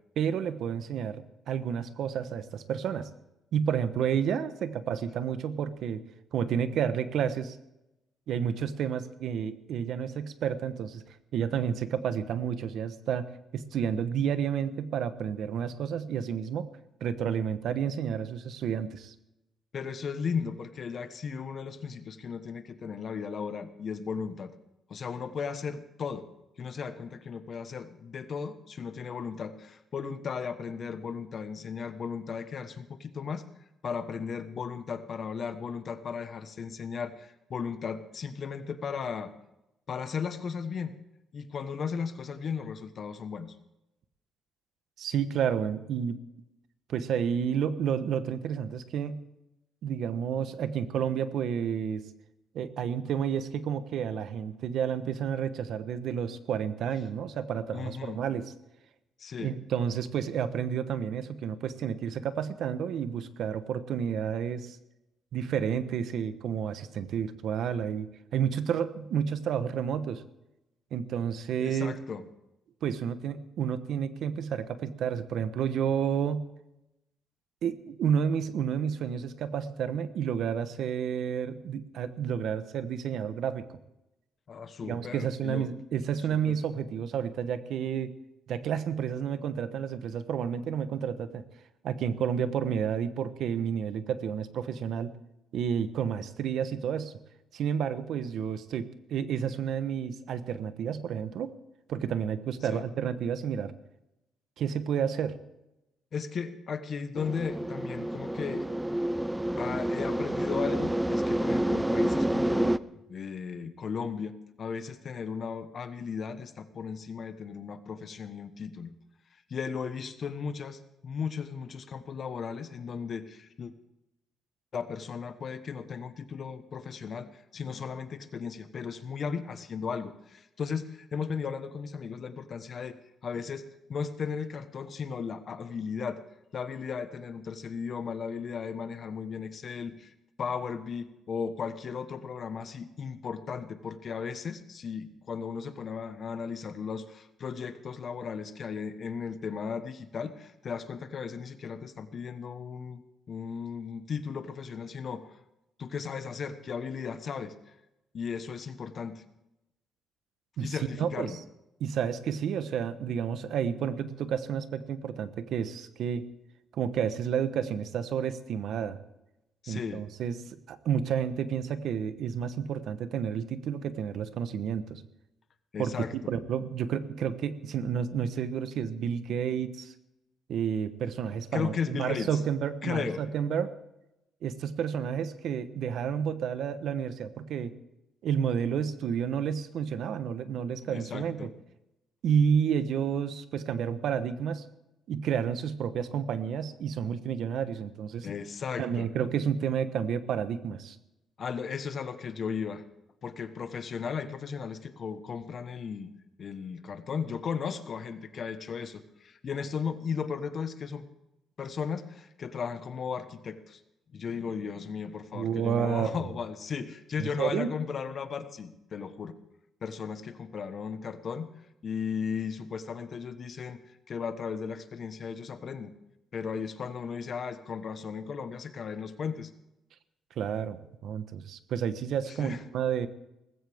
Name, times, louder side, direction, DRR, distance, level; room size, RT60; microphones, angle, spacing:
voice 1, 0.2-3.1 3.5-6.0 6.3-7.6 8.3-11.0 11.3-13.3 13.5-16.7 17.0-19.1 45.0-46.2 46.9-49.2 49.8-52.0 52.5-58.4 59.4-64.8 65.3-68.1 68.3-70.2 70.9-71.9 72.8-76.5 77.6-83.8 84.8-88.1 88.5-91.4 91.8-95.1 95.5-97.2 97.5-101.5 101.9-103.7 104.6-105.4 160.6-161.3 161.8-166.3 166.7-169.0 169.7-175.0 175.8-179.9 180.5-183.7 184.4-187.7 188.2-191.5 192.2-194.6 195.1-198.3 198.8-201.0 215.3-216.2 217.2-217.7 230.4-233.1, right 8 dB, 70° right, 12 dB, 1.1 m, -30 dB
voice 2, 19.7-24.5 24.9-26.2 26.6-33.4 33.8-39.3 39.9-41.0 41.3-43.5 57.7-58.2 59.2-59.5 71.6-72.2 84.5-85.7 86.3-86.6 102.7-102.8 106.1-108.7 109.6-112.7 113.1-118.9 119.5-123.7 124.7-132.9 133.2-133.6 133.9-136.2 136.5-153.0 153.3-155.4 155.8-157.7 158.1-159.2 160.6-161.4 169.6-170.0 175.7-176.1 181.5-182.4 182.8-183.2 190.9-191.5 198.2-199.1 201.4-202.8 203.2-206.1 206.4-211.1 211.6-213.8 214.1-219.3 219.8-223.8 224.1-225.9 226.3-229.5 232.3-232.6, left 6 dB, 45° left, 10 dB, 1.2 m, -36 dB
sound 1, 107.2-112.8, right 1 dB, 5° right, 0.5 m, -28 dB
19.5 x 15.5 x 3.6 m, 0.90 s
cardioid pair, 125°, 0 cm